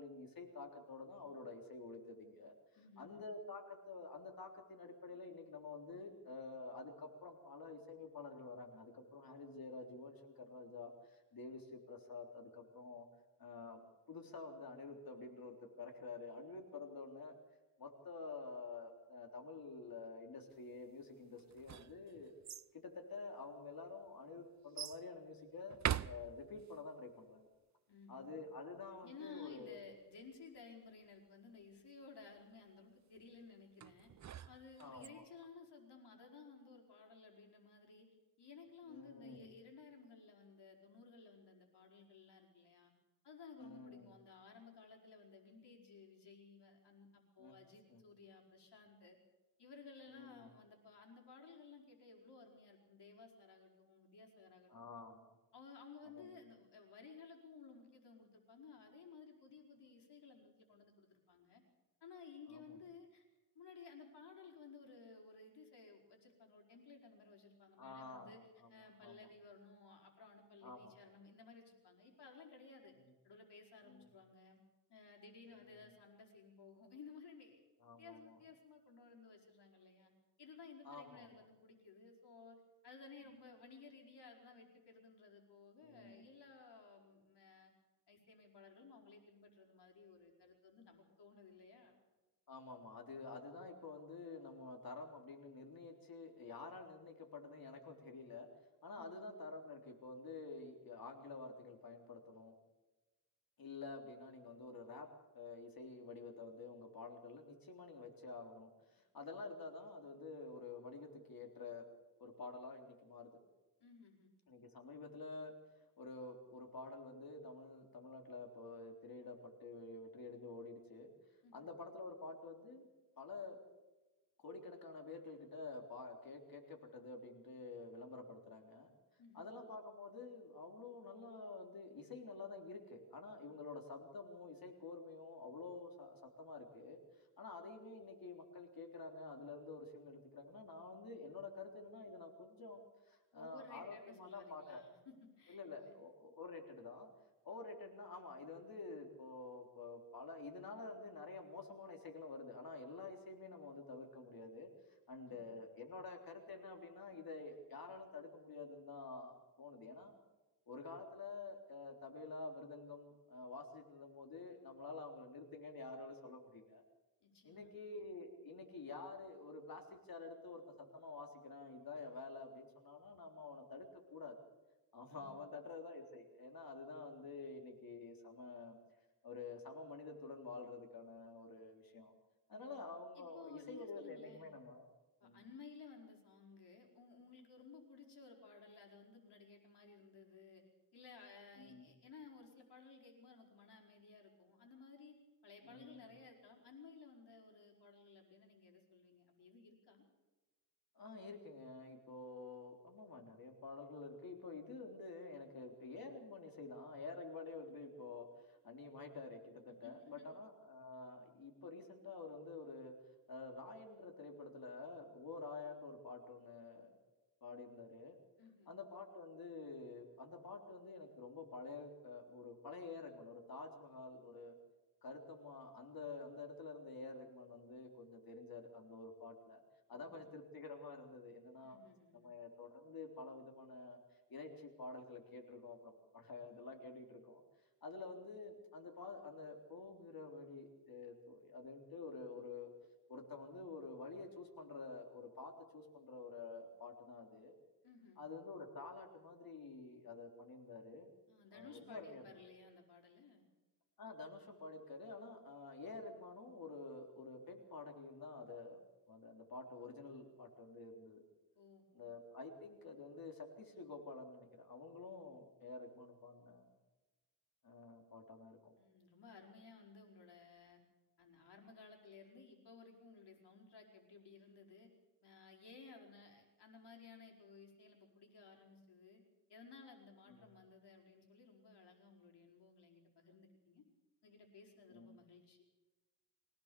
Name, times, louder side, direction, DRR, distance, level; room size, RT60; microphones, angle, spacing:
voice 1, 0.0-2.5 3.0-13.1 13.4-13.8 14.1-17.3 17.8-22.3 22.7-25.8 26.0-27.5 28.1-29.8 34.8-35.2 38.9-39.5 43.6-44.1 47.4-47.6 47.9-48.0 50.1-50.5 54.7-55.3 56.1-56.3 62.5-62.8 67.8-68.4 68.6-68.7 69.0-69.3 70.6-70.9 73.9-74.1 75.5-75.9 77.8-78.4 80.8-81.4 85.8-86.3 92.5-98.5 98.8-102.5 103.6-105.1 105.3-111.9 112.2-113.3 114.5-115.5 116.0-121.1 121.5-122.9 123.2-123.6 124.4-128.9 129.3-137.0 137.4-142.8 143.1-144.8 145.5-147.1 147.4-154.7 155.1-160.1 160.7-166.8 167.4-174.4 174.9-178.8 179.2-182.1 182.5-184.9 185.2-185.4 191.6-191.8 195.6-196.1 201.0-212.9 213.3-217.0 217.4-218.2 218.7-224.6 225.0-229.6 229.9-231.8 232.1-234.0 234.3-237.4 237.8-242.7 243.1-247.5 248.2-251.1 251.5-252.3 254.0-258.8 259.1-261.2 261.9-266.7 267.6-268.7 280.3-280.5 284.9-285.2, left 3 dB, 60° left, 3 dB, 3.8 m, -50 dB
voice 2, 2.8-3.2 27.9-28.3 29.0-34.1 34.5-38.1 38.4-42.9 43.2-49.2 49.6-54.7 55.5-61.6 62.0-63.2 63.5-68.4 68.7-72.9 73.2-74.6 74.9-77.6 78.0-80.1 80.4-82.6 82.8-87.7 88.1-92.0 99.0-99.3 113.8-114.3 121.4-121.7 129.2-129.5 143.3-145.9 155.3-155.5 167.2-167.7 175.1-175.5 182.5-182.8 183.1-184.5 185.2-190.6 190.9-195.2 195.4-200.0 209.8-210.3 218.4-218.7 229.9-230.3 231.6-232.3 247.8-248.2 251.3-253.4 261.5-262.1 268.8-270.8 271.2-274.9 275.2-279.2 279.5-283.8 284.2-285.7, left 5 dB, 80° left, 0 dB, 4.8 m, -58 dB
sound 1, 21.4-22.7 23.5-23.6 24.8-25.0 25.7-26.7 33.8-35.1, right 9 dB, 45° right, 0.6 m, -42 dB
24.0 x 17.5 x 6.9 m, 1.1 s
wide cardioid pair, 120°, 40 cm